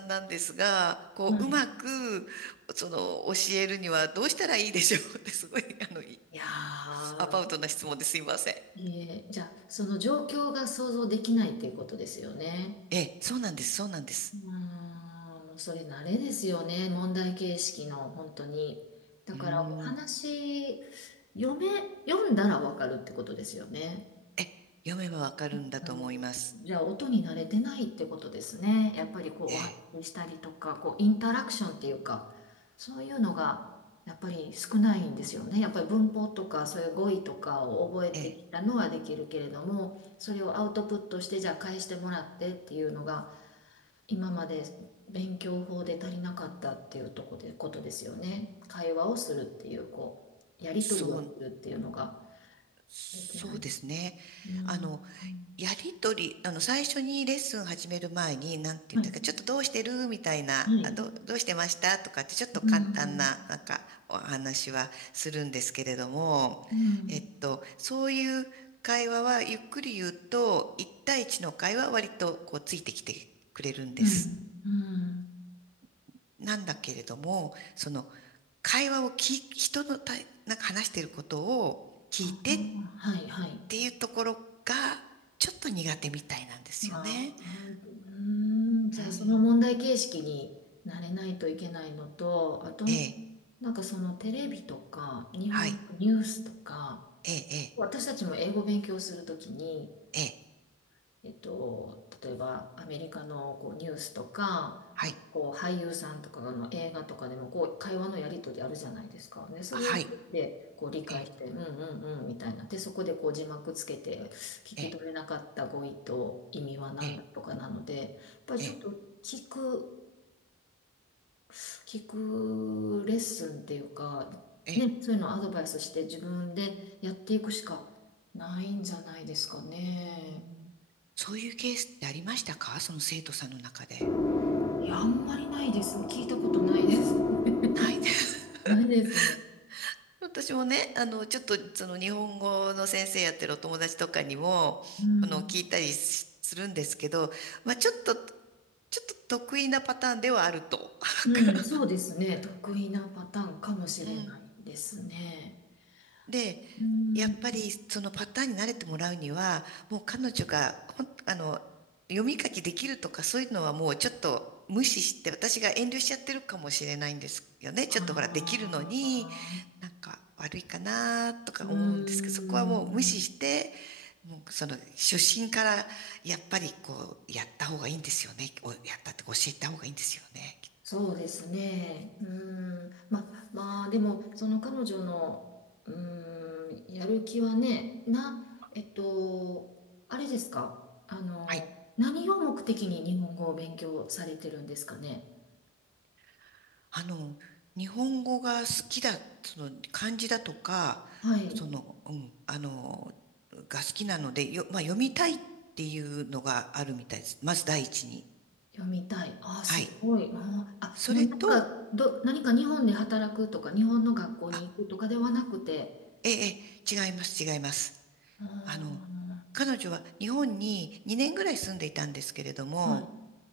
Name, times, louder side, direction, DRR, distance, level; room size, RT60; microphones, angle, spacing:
voice 1, 0.0-6.2 6.9-8.6 12.9-14.3 19.3-20.0 24.4-24.5 24.8-26.5 29.5-29.7 38.1-38.3 50.8-51.3 52.9-55.3 55.6-60.7 61.0-66.5 67.1-70.6 71.1-73.2 73.5-74.2 76.4-78.3 78.6-81.7 82.1-82.6 83.7-84.4 84.7-85.0 85.4-87.7 89.0-89.3 92.9-93.1 95.5-95.7 97.2-97.7 100.1-100.3 105.0-105.1 109.7-110.1 111.1-111.2 114.8-114.9 117.0-117.2 118.6-118.7 124.7-124.8 130.3-130.7 131.2-134.1 137.8-138.8 139.1-139.4 139.7-139.9 140.2-148.2 148.9-149.0 149.3-151.4 154.0-154.3 156.3-156.8 157.2-161.6 162.1-164.4 164.7-180.5 191.5-191.6 196.9-197.5 197.8-199.2 199.4-201.2 201.6-203.1 203.5-205.4 205.8-208.2 209.7-209.9 211.0-211.6 216.2-217.9 218.7-219.0 219.5-223.1, right 7 dB, 50° right, 16 dB, 0.5 m, -32 dB
voice 2, 6.3-7.4 8.8-12.8 14.3-18.8 19.3-24.1 25.8-26.2 26.5-32.3 32.8-33.6 34.1-39.9 40.2-43.3 44.1-50.1 50.6-52.1 53.1-53.8 54.4-54.9 55.2-55.5 58.9-59.2 60.7-61.0 62.6-63.3 66.7-67.2 73.9-75.3 82.2-83.6 86.8-90.5 90.8-93.1 93.6-97.0 97.8-99.9 101.2-104.8 105.0-119.9 121.5-124.4 124.7-127.8 128.3-130.5 134.8-138.3 138.7-139.4 145.0-145.5 151.3-155.5 156.8-157.6 167.9-169.6 171.6-173.2 180.8-185.4 185.9-188.4 188.7-189.7 190.1-190.8 191.1-191.7 192.0-195.2 201.2-201.6 208.7-215.9 218.4-219.4 222.9-223.1, left 2 dB, 65° left, 12 dB, 0.8 m, -32 dB
sound 1, 134.0-138.6, left 2 dB, 20° left, 0.4 m, -30 dB
19.0 x 8.2 x 5.0 m, 1.1 s
head